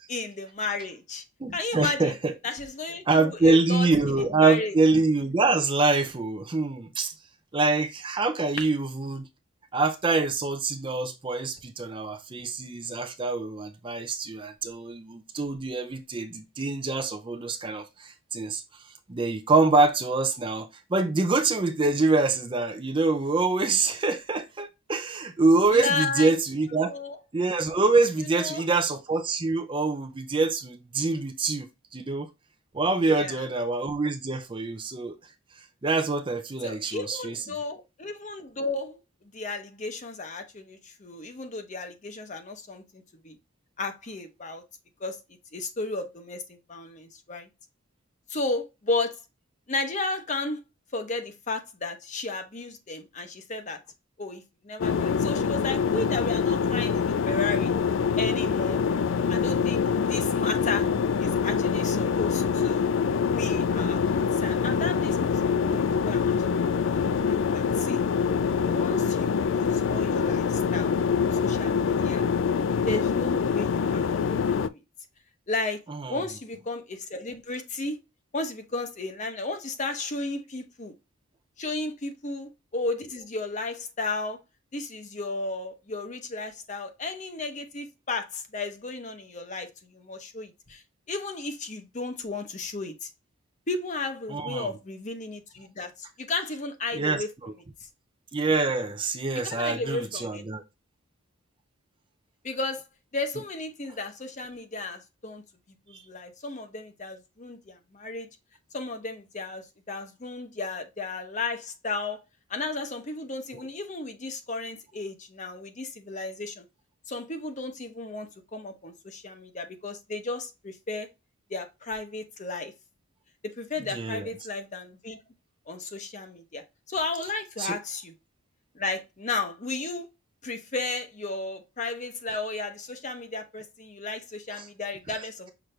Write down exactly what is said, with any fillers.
in the marriage. Can you imagine that she's going I'm through a telling lot in a you, I'm marriage? telling you, that's life. Oh. Hmm. Like, how can you even, after insulting us, point spit on our faces, after we've advised you and told, we've told you everything, the dangers of all those kind of things, then you come back to us now. But the good thing with Nigerians is that, you know, we always, we'll always be there Like, to either, you yes, we'll always be you there to know, either support you or we'll be there to deal with you, you know. One way or the yeah. other, we're always there for you. So that's what I feel So like she was even facing. though even though the allegations are actually true, even though the allegations are not something to be happy about because it's a story of domestic violence, right? So, but Nigeria can't forget the fact that she abused them and she said that, oh, if you never do it. So she was like, we that we are not trying in the Ferrari anymore. I don't think this matter is actually supposed to be our concern. And that makes me to go and actually conclude that see, once you use all your lifestyle on social media, there's no way you can run from it. Like once you Mm. become a celebrity, once it becomes a limelight, once you start showing people, showing people, oh, this is your lifestyle, this is your your rich lifestyle. Any negative parts that is going on in your life, too, you must show it. Even if you don't want to show it, people have a way of Mm. revealing it to you that you can't even hide away Yes, from bro. it. Yes, You yes, can't I hide agree away with you from on it that. because there's so many things that social media has done to people's lives. Some of them it has ruined their marriage, some of them it has it has ruined their their lifestyle. And that's why some people don't even even with this current age now, with this civilization, some people don't even want to come up on social media because they just prefer their private life. They prefer their private Yes. life than being on social media. So I would like to So ask you, like now, will you prefer your private life or you're the social media person, you like social media regardless of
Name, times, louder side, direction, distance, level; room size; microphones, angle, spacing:
voice 1, 0.1-1.2 1.5-2.1 2.4-4.7 8.6-8.7 25.7-26.3 26.8-27.2 28.2-28.6 33.1-33.5 36.6-39.0 39.3-43.4 43.8-44.6 45.0-45.2 45.5-47.5 48.3-49.2 49.7-50.6 50.9-53.8 54.2-57.7 58.2-58.8 59.3-60.9 61.2-62.9 63.4-68.0 68.7-72.2 72.9-74.8 75.5-75.8 76.1-78.0 78.3-80.9 81.6-84.4 84.7-93.1 93.7-97.3 97.8-97.9 99.3-100.4 102.4-102.9 103.1-105.4 105.9-108.3 108.7-112.2 112.5-116.6 117.1-121.1 121.5-122.7 123.6-125.2 125.7-128.1 128.7-130.1 130.4-135.5, left 3 dB, 35° left, 0.8 m, -34 dB
voice 2, 1.4-2.3 3.1-7.1 7.5-9.2 9.7-18.8 19.1-26.9 27.3-31.7 31.9-32.3 32.7-35.2 35.8-37.4 75.9-76.2 94.3-94.7 96.9-97.5 98.3-100.6 105.9-106.0 123.9-124.3 127.6-127.8 134.6-134.7, right 3 dB, 25° right, 0.5 m, -25 dB
sound 1, 54.8-74.7, left 6 dB, 60° left, 0.3 m, -25 dB
5.9 x 2.6 x 3.2 m
head